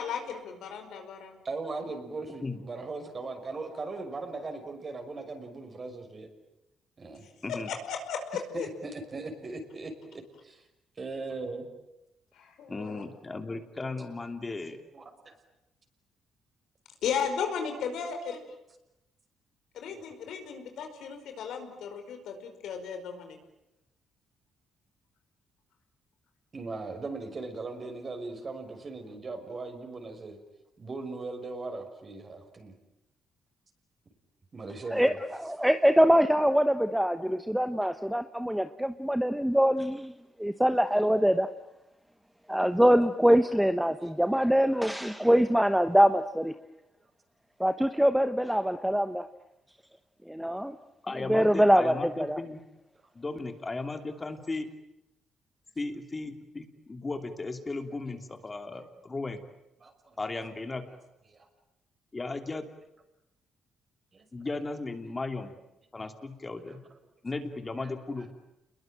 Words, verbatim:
لكن في البرندة برا أيوة ما عندي بقول في برهوز كمان كانوا كانوا البرندة كان يقول كده أبونا كان بيقول فرازة شوية أمريكانو ماندي يا دوماني كده reading reading بتاعك شنو في كلام الرجوع تجود كده يا دوماني ما دوماني كده كلام ده نقال is coming to finish the job why يجيبونا سه بول نويل ده ورا فيها Malaysia eh eh tamasha wada beta julu Sudan ma Sudan amunya كيف ما دارين زول يصلح الوضع ده زول كويس لناس الجماعة ده كويس مع ناس دام السري فتوت كيو بير بلعب الكلام ده you know بير بلعب الكلام دومينيك أيامات دي كان في في في في جوا بيت إسبيلو بومين سفا روين أريان بينك يا أجد جاناس من مايوم أنا ستوت كيو ده ندي في جماعة كله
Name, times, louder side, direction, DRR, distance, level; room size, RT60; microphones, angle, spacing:
voice 1, 0.0-1.4 7.5-8.7 12.3-13.0 17.0-18.4 19.7-23.4, left 6 dB, 80° left, 6 dB, 5.2 m, -35 dB
voice 2, 1.4-6.3 7.0-7.3 8.5-10.6 11.0-11.7 14.9-15.3 19.8-20.0 26.5-30.4 30.8-32.7 34.5-35.2 44.0-44.1 59.8-60.2 61.3-61.5 64.1-64.2 66.6-66.8 67.8-67.9 68.2-68.3, right 3 dB, 35° right, 6 dB, 5.9 m, -39 dB
voice 3, 12.7-14.8 51.0-52.6 53.1-54.7 55.8-59.4 60.2-60.8 62.1-62.6 64.3-65.5 65.9-66.8 67.2-68.3, left 3 dB, 25° left, 8 dB, 2.9 m, -36 dB
voice 4, 35.4-40.1 40.4-41.5 42.5-46.5 47.6-49.2 50.3-50.8 51.3-52.4, equal, 5° right, 10 dB, 1.1 m, -24 dB
29.0 x 21.5 x 9.1 m, 0.89 s
cardioid pair, 90°, 0 cm